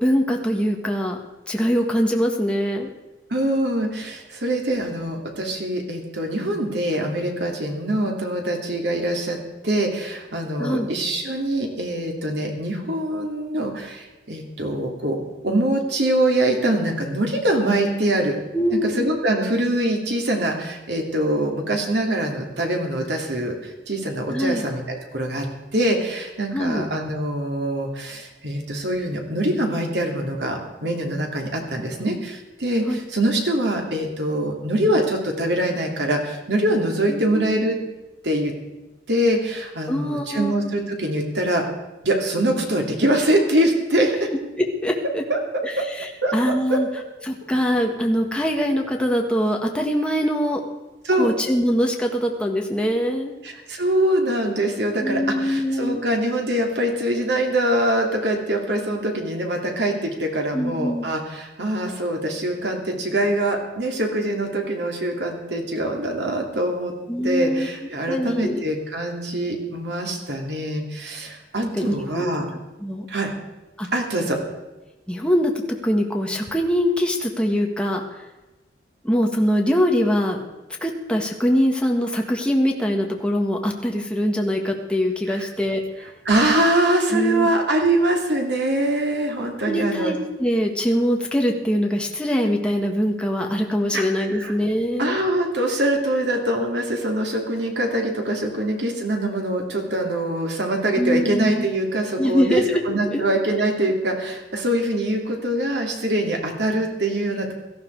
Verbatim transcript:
文化というか、違いを感じますね。うーん、それであの、私、えっと、日本でアメリカ人のお友達がいらっしゃって、あの、はい。一緒にえっとね、日本の、えっと、こう、お餅を焼いたのなんか海苔が巻いてある、なんかすごくあの、古い小さな、えっと、昔ながらの食べ物を出す小さなお茶屋はい。さんみたいなところがあって、なんはい。かあの、えっと、そういう風に海苔が巻いてあるものがメニューの中にあったんですね。で、はい。その人は、えっと「海苔はちょっと食べられないから、海苔は除いてもらえる？」って言って、あの、ああ。注文する時に言ったら「いや、そんなことはできません」って言って。ああ、そっか、あの、海外の方だと当たり前の、こう、注そう。文の仕方だったんですね。そうなんですよ。だうから、あ、そうーん。か、日本でやっぱり通じないんだとかってやっぱりその時にね、また帰ってきてからうんうも、ん。あ、ああ、そうだ、習慣って違いがね、食事の時の習慣って違うんだなと思うって、ーん、確か改めに。て感じましたね。あとだって日本だはとはい。あ、あ、どうぞ。日本だと特にこう職人気質というか、もうその料理は作った職人さんの作品みたいなところもあったりするんじゃないかっていう気がして。ああ、それうん。はありますね。ほんとにあの人に対して注文をつけるっていうのが失礼みたいな文化はあるかもしれないですあ、あね。あ、ほんとおっしゃる通りだと思います。その職人かたぎとか職人気質なるものをちょっとあの、妨げてはいけないというか、そこをね、損なってはいけないというか、そういう風に言うことが失礼に当たるっていうような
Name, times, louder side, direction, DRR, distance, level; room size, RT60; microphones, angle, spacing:
voice 1, 0.0-1.2 1.5-2.9 10.6-10.9 18.5-19.1 24.3-24.6 26.5-26.9 32.9-33.0 37.1-37.7 39.9-40.5 44.6-45.2 45.6-45.7 46.0-46.1 46.3-46.9 47.2-50.6 51.2-53.3 55.0-56.0 60.5-61.1 67.1-67.7 68.1-68.7 71.6-72.4 72.8-73.1 73.8-73.9 74.2-74.3 75.1-78.0 79.0-80.4 80.8-85.8 87.1-87.5 89.7-95.2 101.0-101.7 102.2-103.2, equal, 5° left, 1 dB, 1.8 m, -23 dB
voice 2, 3.3-9.4 9.6-15.2 15.4-18.4 18.7-25.5 25.7-37.8 38.2-38.5 39.1-41.6 42.0-44.3 45.3-45.4 45.8-45.9 46.2-46.3 46.7-46.8 51.0-51.3 53.4-66.9 67.2-72.5 73.1-73.3 73.9-74.4 85.3-85.5 86.2-90.1 93.9-94.5 95.0-107.5, right 1 dB, 70° right, 2 dB, 3.1 m, -23 dB
17.5 x 13.5 x 4.9 m, 1.1 s
head